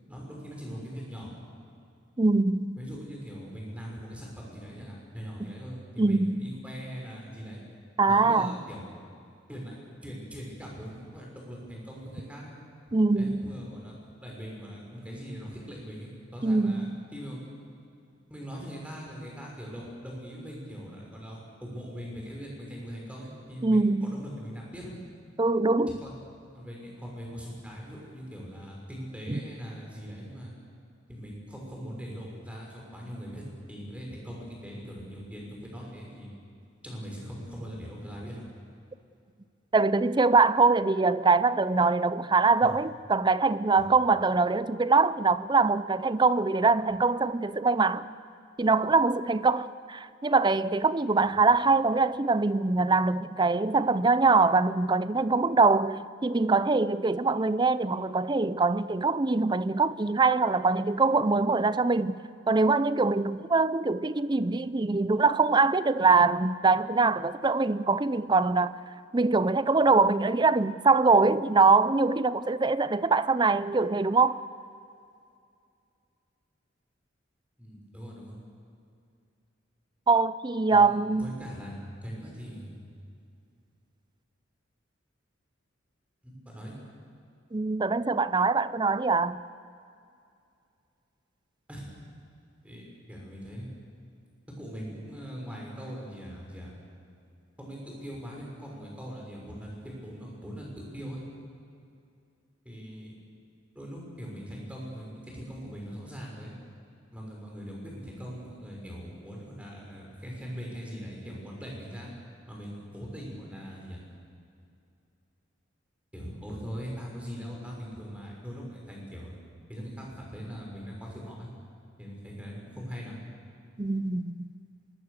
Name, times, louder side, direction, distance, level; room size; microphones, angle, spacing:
voice 1, 0.1-1.3 2.8-7.6 8.1-8.8 9.5-9.8 10.0-12.5 13.2-13.9 14.2-17.4 18.3-24.9 25.9-26.2 26.5-30.5 31.1-36.3 36.8-38.4 77.6-78.4 80.7-81.7 82.0-82.9 86.2-86.7 91.7-91.8 92.6-93.7 94.6-96.8 97.6-101.2 102.6-103.1 103.7-106.5 107.1-112.1 112.5-114.0 116.1-119.4 119.7-121.5 122.0-123.2, equal, 5° right, 6.3 m, -41 dB
voice 2, 2.2-2.8 6.0-6.5 8.0-8.6 12.9-13.6 16.4-17.0 23.6-24.3 25.4-26.0 29.3-29.4 39.7-48.1 48.6-68.8 69.1-74.4 80.1-81.3 87.5-89.4 123.8-124.5, right 3 dB, 25° right, 0.5 m, -23 dB
25.0 x 21.0 x 6.7 m
head